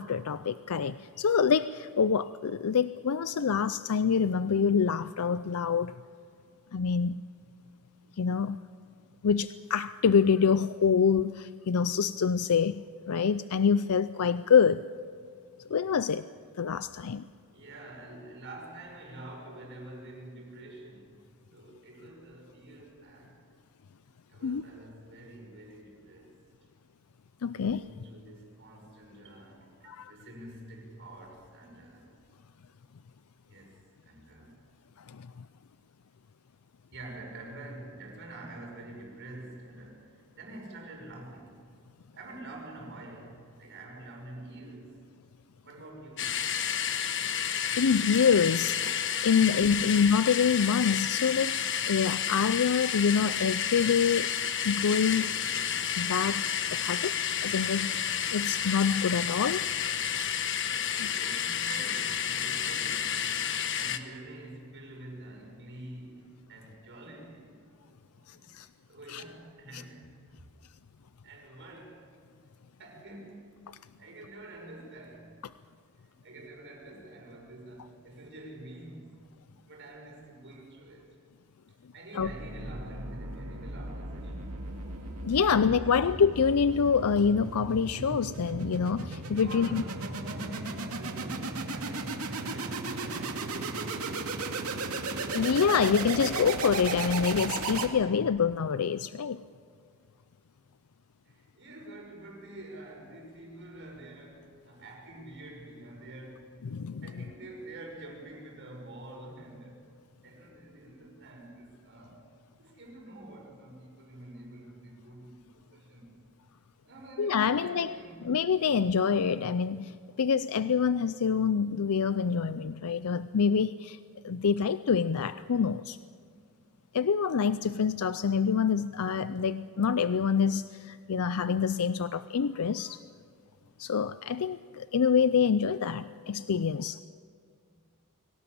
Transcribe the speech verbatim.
topic, correct? So like what, like when was the last time you remember you laughed out loud? I mean, you know, which activated your whole, you know, system, say, right? And you felt quite good. So when was it the last time? Yeah, l- last time I laughed when I was in depression. So it was uh, years back. I was I was very very depressed. Okay. Going through this constant uh, pessimistic thoughts and uh, yes and uh, yeah, that, that when that's when I, I was very depressed and uh, then I started laughing. I haven't laughed in a while. Like I haven't laughed in years. What about you? In years, in, in, in not even in months. So like, yeah, are you, you know, every day going bad habit? I think like it's not good at all. Yes, yes. My my my journey is filled with uh, glee and jollity. So yeah, and and what I can I can never understand. I can never understand what this uh, essentially means. But I'm just going through it. I need I need a laugh, laugh therapy. I need a laughter session. Yeah, I mean, like, why don't you tune into, uh, you know, comedy shows then? You know, if you tune, yeah, you can just go for it. I mean, like, it's easily available nowadays, right? Yes, but but they uh, these people uh, they are uh, acting weirdly. Uh, they are, I think they they are jumping with a ball, and uh, I don't really understand this. Uh, just came to know what some people even able to do those sessions. Uh, but Yeah, I mean, anyways, like, um, maybe they enjoy it. I mean, because everyone has their own way of enjoyment, right? Or maybe they like doing that. Who knows? Everyone likes different stuffs, and everyone is, uh, like, not everyone is, you know, having the same sort of interest. So I think, in a way, they enjoy that experience.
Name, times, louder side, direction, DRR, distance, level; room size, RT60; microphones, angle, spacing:
voice 1, 0.0-5.9 6.7-7.2 8.2-8.6 9.2-12.8 13.1-14.8 15.7-16.2 16.6-17.3 24.4-24.6 27.4-27.8 29.9-30.1 35.1-35.3 46.8-47.0 47.8-48.8 49.2-54.3 54.6-55.3 56.0-56.4 56.7-57.1 57.4-57.9 58.3-59.6 61.0-61.1 68.3-68.7 69.1-69.2 69.7-69.8 82.1-82.3 85.2-89.8 95.3-99.4 106.7-107.1 117.2-118.0 118.2-124.0 124.2-126.0 126.9-133.0 133.8-137.0, left 6 dB, 75° left, 14 dB, 0.5 m, -26 dB
voice 2, 17.5-23.4 24.3-26.4 27.5-32.1 33.5-34.5 36.9-41.7 42.1-45.0 45.6-46.3 61.0-63.3 63.7-67.6 68.1-68.6 68.9-70.1 70.4-70.5 71.2-72.0 72.8-73.6 74.0-75.5 76.0-81.2 81.7-84.5 85.4-86.3 89.3-93.9 101.2-106.5 107.0-109.8 110.2-112.2 112.6-116.2 116.8-118.4, right 1 dB, 55° right, 1 dB, 6.0 m, -47 dB
sound 1, 46.2-64.0, left 8 dB, 55° left, 1.2 m, -31 dB
sound 2, 82.2-98.3, right 3 dB, 75° right, 2.5 m, -36 dB
23.5 x 18.0 x 8.6 m, 2.3 s
head